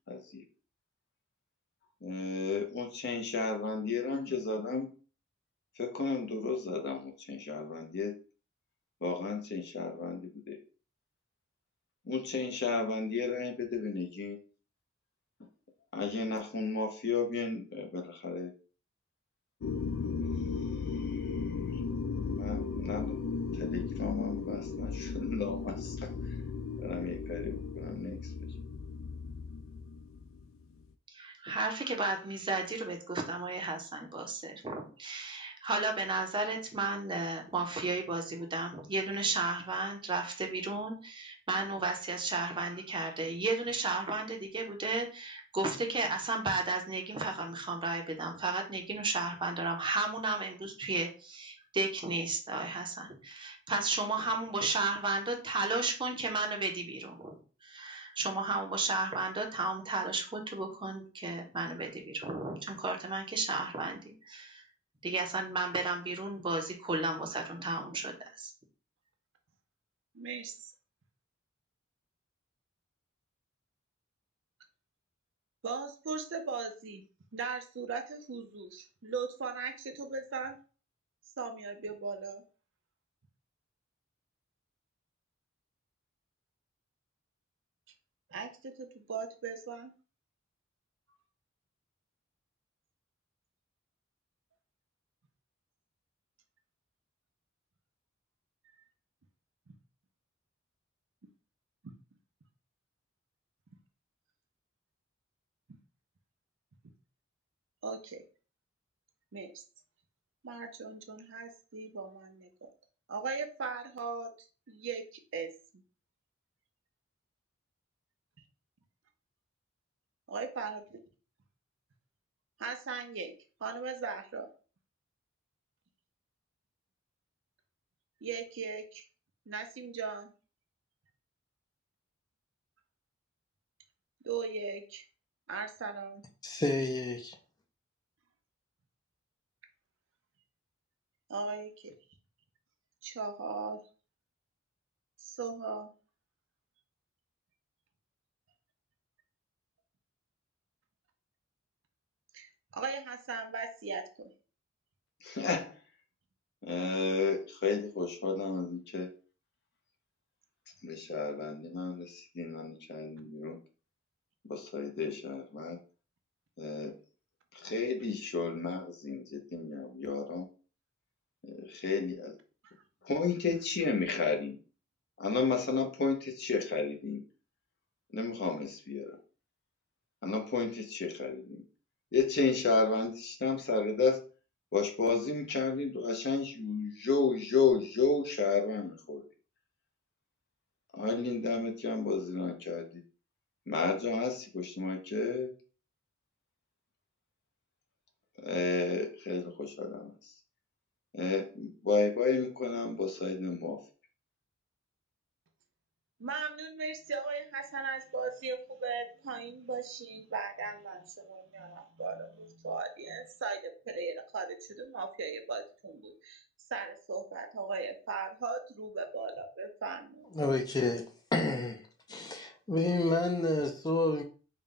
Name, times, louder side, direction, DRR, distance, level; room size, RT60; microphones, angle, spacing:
voice 1, 0.1-0.4 2.0-4.9 5.8-8.1 9.0-10.6 12.0-14.4 15.4-15.5 15.9-18.5 20.9-21.3 22.1-23.2 23.5-26.1 26.8-28.3 155.2-155.8 156.6-159.1 160.8-163.6 164.4-165.8 166.6-167.0 167.5-170.5 171.4-172.4 173.0-174.6 175.2-177.2 178.1-179.2 180.2-181.6 182.1-184.2 184.7-189.2 190.9-193.0 193.7-195.5 198.4-200.3 201.1-203.8, left 4 dB, 60° left, 4 dB, 0.7 m, -32 dB
sound 1, 19.6-30.4, left 5 dB, 90° left, 0.4 m, -36 dB
voice 2, 31.1-64.6 65.0-68.5, right 3 dB, 25° right, 3 dB, 0.7 m, -34 dB
voice 3, 70.1-70.7 75.6-77.0 77.3-80.6 81.4-82.4 88.3-89.9 107.8-108.2 109.3-109.5 110.4-112.5 113.1-114.3 114.7-115.5 120.3-121.0 122.6-123.3 123.6-124.5 128.2-129.0 129.5-130.3 134.2-135.0 135.5-136.2 141.3-141.9 143.0-143.8 145.2-145.9 152.3-154.0 206.2-216.4 216.7-220.3, right 4 dB, 70° right, 6 dB, 0.6 m, -38 dB
voice 4, 136.4-137.3 220.3-221.8 222.1-224.2, left 2 dB, 20° left, 5 dB, 0.4 m, -30 dB
3.8 x 2.2 x 3.7 m, 0.36 s
head